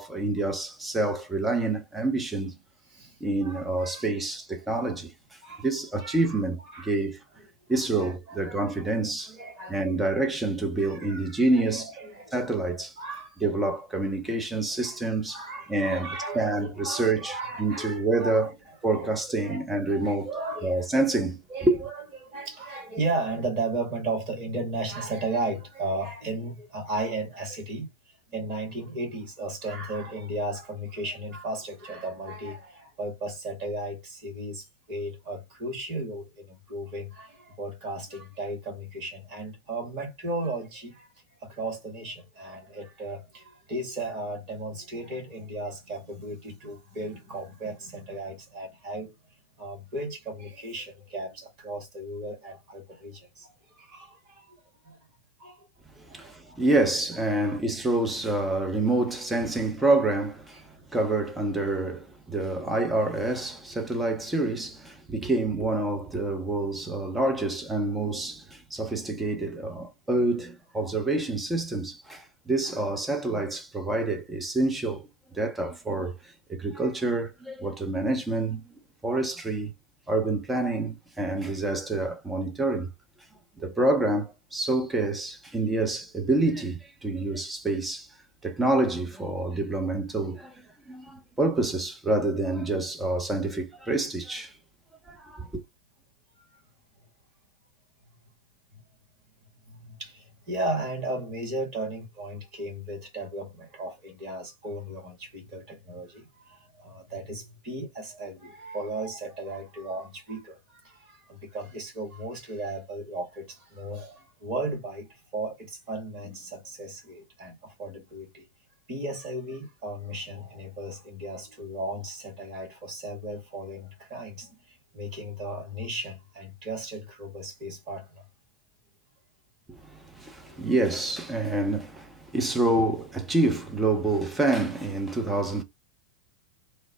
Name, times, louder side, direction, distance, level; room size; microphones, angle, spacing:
voice 1, 0.0-2.6 3.2-7.2 7.7-9.4 9.7-11.9 12.3-12.9 13.4-15.4 15.7-18.5 18.8-20.3 20.6-21.8 56.1-75.1 75.3-78.7 79.0-79.7 80.1-82.9 83.6-88.1 88.4-94.5 95.1-95.6 129.7-135.6, right 2 dB, 10° right, 0.7 m, -27 dB
voice 2, 2.9-4.2 4.8-5.0 5.4-5.7 6.0-6.9 7.9-10.1 10.8-12.4 12.7-13.4 14.3-14.4 14.7-15.0 15.3-18.5 18.8-19.1 19.4-19.6 19.9-20.9 21.5-27.9 28.3-41.1 41.4-49.2 49.6-55.0 55.4-55.7 55.9-56.7 57.4-57.6 59.7-59.9 60.7-60.8 96.4-96.6 98.7-98.8 99.7-118.4 118.9-128.2 130.4-130.7, right 2 dB, 40° right, 1.7 m, -35 dB
3.2 x 2.0 x 3.6 m
figure-of-eight pair, 90°, 0 cm